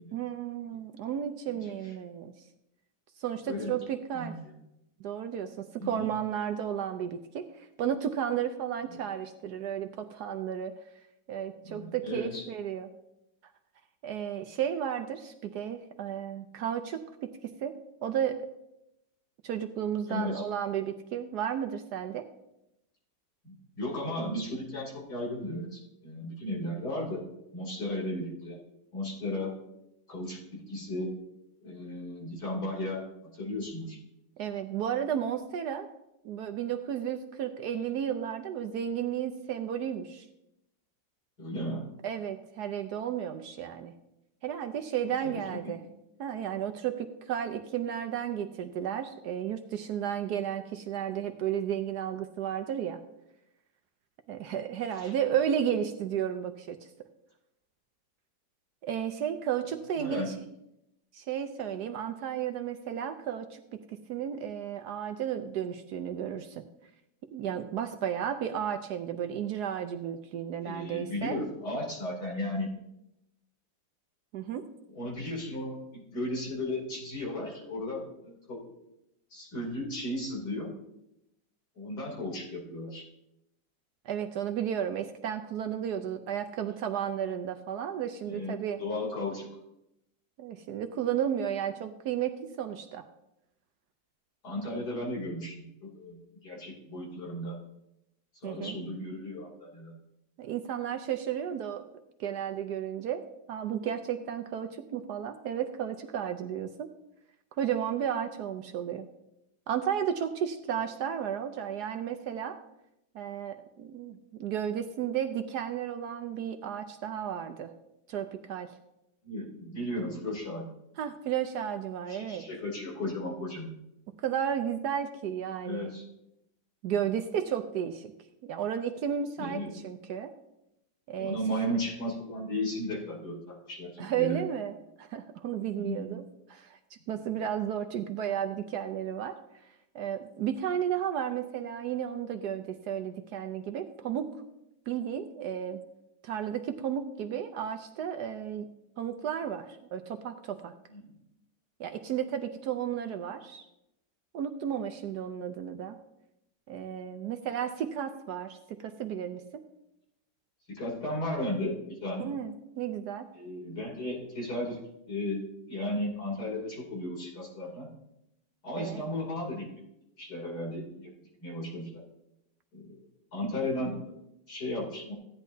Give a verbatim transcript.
Hmm, onun için miymiş? Sonuçta Öyle bir tropikal. bitki. Doğru diyorsun. Hı Sık hı. ormanlarda olan bir bitki. Bana tukanları falan çağrıştırır, öyle papağanları. Evet, çok da keyif Evet. veriyor. Ee, şey vardır bir de e, kauçuk bitkisi. O da çocukluğumuzdan Evet. olan bir bitki. Var mıdır sende? Yok ama biz çocukken çok yaygındı, evet. Ee, bütün evlerde vardı. Monstera ile birlikte. Monstera, kauçuk bitkisi, e, Ditambahya hatırlıyorsundur. Evet, bu arada Monstera böyle bin dokuz yüz kırk ellili yıllarda böyle zenginliğin sembolüymüş. Öyle mi? Evet, her evde olmuyormuş yani. Herhalde şeyden Tabii tabii. geldi. Ha, yani o tropikal iklimlerden getirdiler. E, yurt dışından gelen kişilerde hep böyle zengin algısı vardır ya. E, herhalde öyle gelişti diyorum bakış açısı. E, şey kauçukla ilgili Muhtemelen. şey, şey söyleyeyim. Antalya'da mesela kauçuk bitkisinin e, ağaca dö- dönüştüğünü görürsün. Yani basbayağı bir ağaç hem de böyle incir ağacı büyüklüğünde E, neredeyse. biliyorum. Ağaç zaten yani. Hı hı. Onu biliyorsun, onun gövdesini böyle çiziyorlar. Oradan e, ka- özü şeyi sızıyor. Ondan kauçuk yapıyorlar. Evet, onu biliyorum. Eskiden kullanılıyordu ayakkabı tabanlarında falan da şimdi E, tabii doğal kauçuk. e, şimdi kullanılmıyor. Yani çok kıymetli sonuçta. Antalya'da ben de görmüştüm. Çok, e, gerçek boyutlarında Hı sağda hı. solda görülüyor Antalya'da. İnsanlar şaşırıyordu genelde görünce. Aa, bu gerçekten kauçuk mu falan? Evet, kauçuk ağacı diyorsun. Kocaman bir ağaç olmuş oluyor. Antalya'da çok çeşitli ağaçlar var Olcay. Yani mesela e, gövdesinde dikenler olan bir ağaç daha vardı. Tropikal. Biliyorum, floş ağacı. Ha, flaş ağacı var, Çi- Çiçek evet. açıyor kocaman kocaman. O kadar güzel ki yani. Evet. Gövdesi de çok değişik. Ya oranın iklimi Değil müsait mi? çünkü. E, Ona maymun çıkmaz papağan diye isim de ta- takmışlar. öyle Biliyorum. mi? Onu Hmm. bilmiyordum. Çıkması biraz zor çünkü bayağı bir dikenleri var. E, bir tane daha var mesela yine onun da gövdesi öyle dikenli gibi. Pamuk bildiğin e, tarladaki pamuk gibi ağaçta e, pamuklar var. Öyle topak topak. Ya içinde tabii ki tohumları var. Unuttum ama şimdi onun adını da. Ee, mesela sikas var. Sikası bilir misin? Sikattan var bende bir tane. Hmm, ne güzel. Ee, ben de tesadüf, e, yani Antalya'da çok oluyor o sikaslardan. Ama Evet. İstanbul'a falan da dikme, dikmişler herhalde. Yak- Dikmeye başlamışlar. Ee, Antalya'dan şey yapmıştım.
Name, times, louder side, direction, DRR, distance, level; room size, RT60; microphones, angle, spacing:
voice 1, 0.1-2.3 3.2-4.4 5.0-10.7 11.3-12.9 14.0-17.8 18.0-18.4 19.4-22.3 34.4-35.9 36.2-40.3 42.0-43.9 44.4-45.8 46.2-53.0 54.3-56.8 58.8-60.4 61.1-66.7 67.3-71.4 74.3-74.6 84.0-88.8 90.4-93.1 98.4-98.8 100.4-101.9 102.2-103.2 103.5-106.9 107.5-109.1 109.7-112.6 113.1-117.7 118.1-118.7 121.0-122.4 124.2-125.9 126.8-128.1 128.4-130.3 131.1-131.4 134.0-136.2 136.5-136.8 137.1-139.4 139.9-144.3 144.9-145.8 146.2-148.7 149.0-150.7 151.8-153.7 154.3-156.0 156.7-159.4 162.2-163.3 168.8-169.0, right 9 dB, 70° right, 8 dB, 1.1 m, -33 dB
voice 2, 3.5-3.8 4.1-4.5 5.8-6.1 8.9-9.0 11.7-12.4 20.0-20.4 23.4-27.2 27.5-28.6 28.9-29.5 30.1-30.4 30.7-31.1 31.6-33.0 33.3-34.0 41.4-41.8 45.2-45.7 55.0-55.1 60.0-60.3 70.6-72.7 74.9-78.6 79.3-80.7 81.8-83.0 88.3-89.5 94.4-97.6 98.4-99.9 119.2-120.6 122.1-123.7 125.6-126.0 129.4-129.8 131.2-133.4 133.7-134.4 135.8-136.1 150.9-151.1 160.7-162.3 163.4-164.8 165.1-167.9 168.6-169.7 170.2-171.1 171.4-171.9 172.7-173.0 173.3-174.2 174.5-175.1, left 1 dB, 55° left, -3 dB, 3.6 m, -35 dB
15.5 x 10.0 x 2.7 m, 0.85 s
omnidirectional pair, 2.0 m